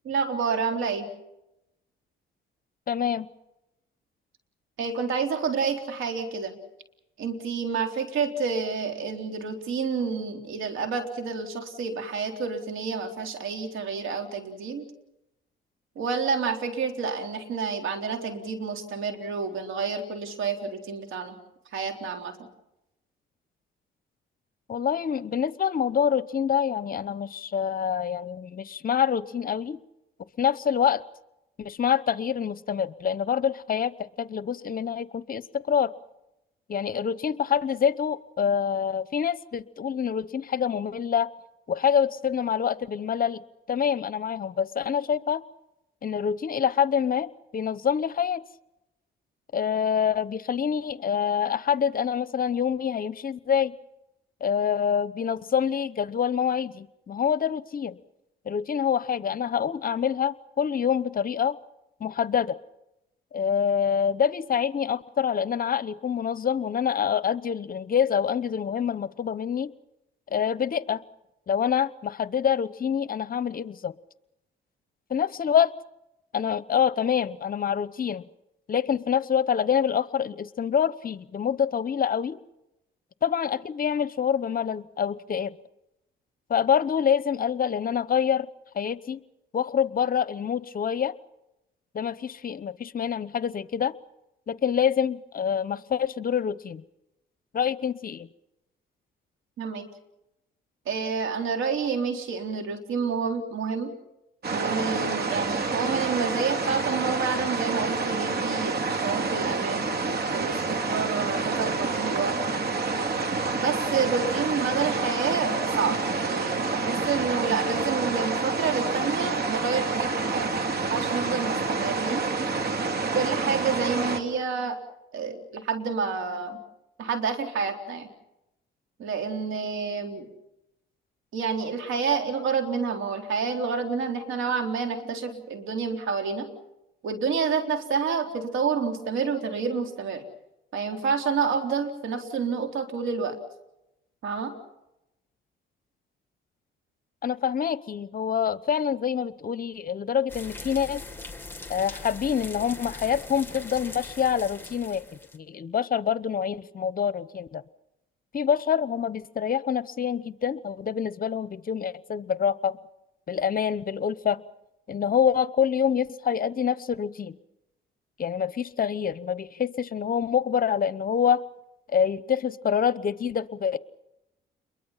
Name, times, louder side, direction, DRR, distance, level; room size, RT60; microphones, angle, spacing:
voice 1, 0.0-1.1 4.8-6.5 7.2-14.9 16.0-21.4 21.7-22.3 99.6-99.9 100.9-103.9 104.5-109.9 110.3-112.5 113.6-122.2 123.1-124.8 125.1-126.6 127.0-128.1 129.0-130.3 131.3-136.5 137.0-140.2 140.7-143.4 144.2-144.5, right 5 dB, 80° right, 5 dB, 3.8 m, -29 dB
voice 2, 2.9-3.3 24.7-29.8 30.4-31.0 31.6-35.9 36.7-41.3 41.7-43.4 43.7-45.4 46.0-48.4 49.5-53.7 54.4-58.0 58.4-61.6 62.0-62.6 63.3-69.7 70.3-71.0 71.5-73.9 75.1-75.7 76.3-78.2 78.7-82.4 83.2-85.6 86.5-88.5 88.7-89.2 89.5-91.1 91.9-93.9 94.5-96.8 97.5-98.3 147.2-151.0 151.7-155.0 155.3-157.6 158.3-162.8 163.3-164.4 164.9-167.4 168.2-171.4 171.9-173.8, left 8 dB, 45° left, 16 dB, 1.0 m, -26 dB
sound 1, 104.4-124.2, right 4 dB, 50° right, 3.0 m, -28 dB
sound 2, 150.3-155.4, left 3 dB, 10° left, 2.2 m, -41 dB
28.5 x 22.5 x 5.8 m, 0.90 s
cardioid pair, 90°, 20 cm